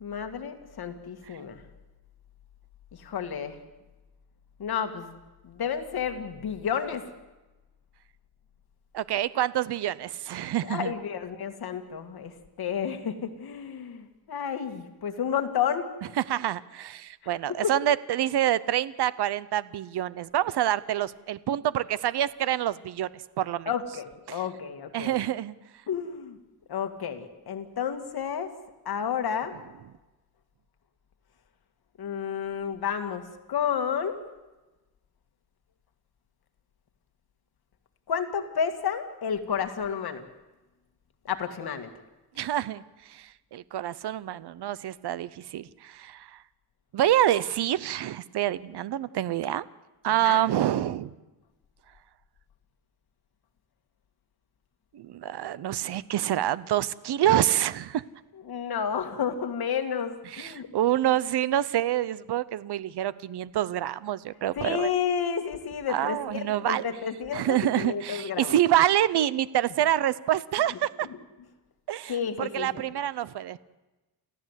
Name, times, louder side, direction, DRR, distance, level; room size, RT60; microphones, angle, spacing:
voice 1, 0.0-1.6 3.0-3.6 4.6-5.1 5.4-7.1 10.6-12.3 12.6-15.9 17.6-17.7 23.7-25.1 25.9-26.4 26.7-28.5 28.9-29.5 32.0-34.2 38.1-40.2 41.3-41.9 50.1-50.4 58.5-60.7 64.6-68.6 72.1-72.8, left 7 dB, 70° left, 7 dB, 2.1 m, -31 dB
voice 2, 8.9-10.9 16.2-23.1 23.4-23.7 24.3-24.4 24.9-25.5 42.4-46.4 46.9-49.6 50.0-51.1 54.9-58.0 60.3-64.9 65.9-66.8 67.3-71.1 71.9-73.6, right 12 dB, 85° right, 18 dB, 0.8 m, -27 dB
28.5 x 15.0 x 8.2 m, 1.1 s
wide cardioid pair, 135°, 39 cm